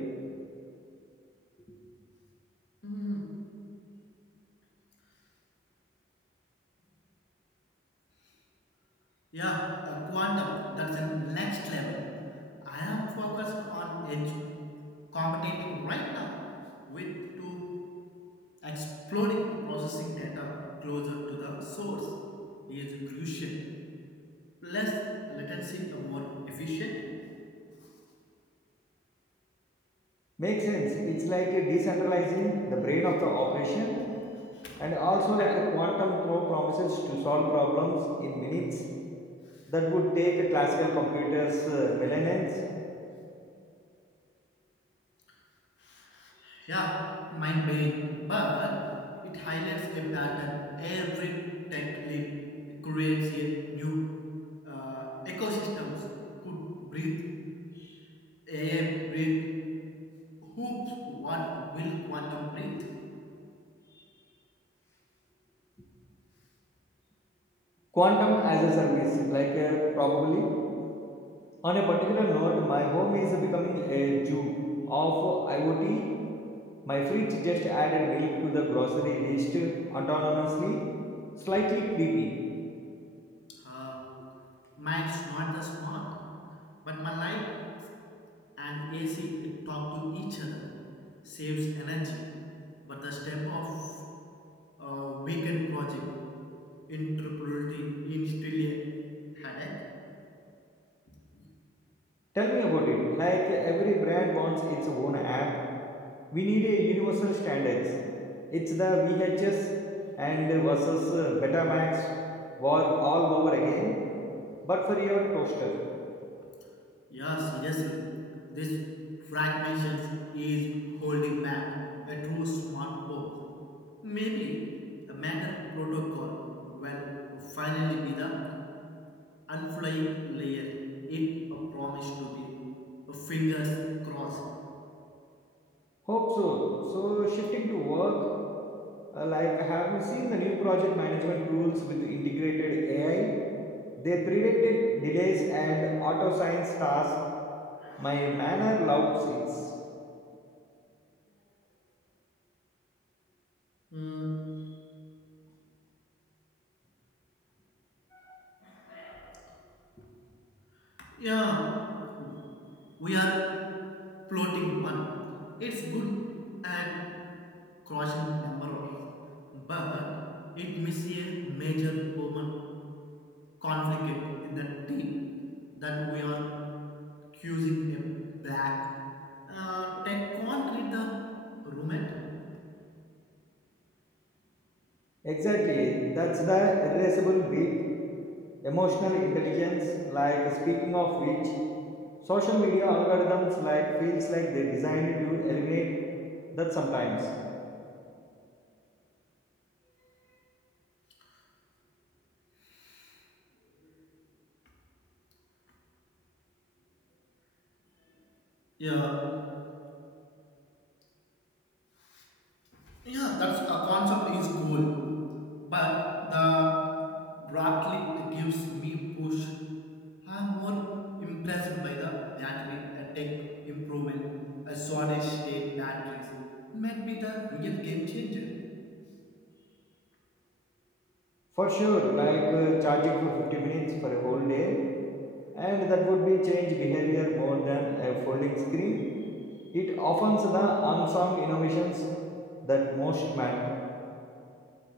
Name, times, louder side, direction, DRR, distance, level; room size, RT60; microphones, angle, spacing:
voice 1, 2.8-3.3 9.3-12.0 12.7-14.3 15.1-16.4 16.9-17.7 18.6-22.1 22.7-23.6 24.6-25.0 25.3-27.0 34.5-34.8 35.4-35.5 45.8-47.0 47.3-48.8 49.2-51.4 51.7-52.3 52.7-54.0 54.6-56.1 56.4-57.2 58.5-59.4 60.4-62.9 83.6-84.0 84.8-86.1 86.8-87.5 88.6-90.7 91.3-92.2 92.8-94.0 94.8-96.1 96.9-98.8 99.4-99.8 101.4-101.5 117.1-118.0 118.5-118.8 119.2-123.3 124.0-124.6 125.1-128.4 129.5-130.7 131.1-132.6 133.1-133.8 134.0-134.4 138.8-139.2 147.8-148.4 153.9-154.3 158.6-159.4 161.2-161.7 162.2-162.4 163.0-163.4 164.3-165.1 165.6-166.2 166.6-167.2 167.9-169.0 169.5-170.2 170.6-172.5 173.6-175.1 175.8-176.5 177.3-178.2 178.4-178.8 179.5-181.2 181.6-182.1 202.8-203.2 208.8-209.3 212.1-212.2 213.0-215.0 215.6-216.8 217.4-219.5 220.2-220.9 221.2-223.4 223.7-224.3 224.7-226.3 226.7-228.5, left 1 dB, 75° left, -1 dB, 1.8 m, -32 dB
voice 2, 30.4-34.0 34.8-38.8 39.7-42.5 57.8-57.9 67.9-70.5 71.6-74.6 74.9-76.1 76.9-80.8 81.4-82.4 102.3-105.6 106.3-107.9 108.5-109.7 110.2-112.1 112.6-114.0 114.6-115.8 136.1-138.3 139.1-143.4 144.0-147.2 148.0-149.4 158.1-158.4 185.2-187.7 188.6-191.5 192.3-195.9 196.5-197.3 231.6-234.8 235.5-239.1 239.7-242.0 242.6-243.6, equal, 15° left, -2 dB, 1.1 m, -27 dB
8.3 x 8.1 x 7.4 m, 2.6 s
head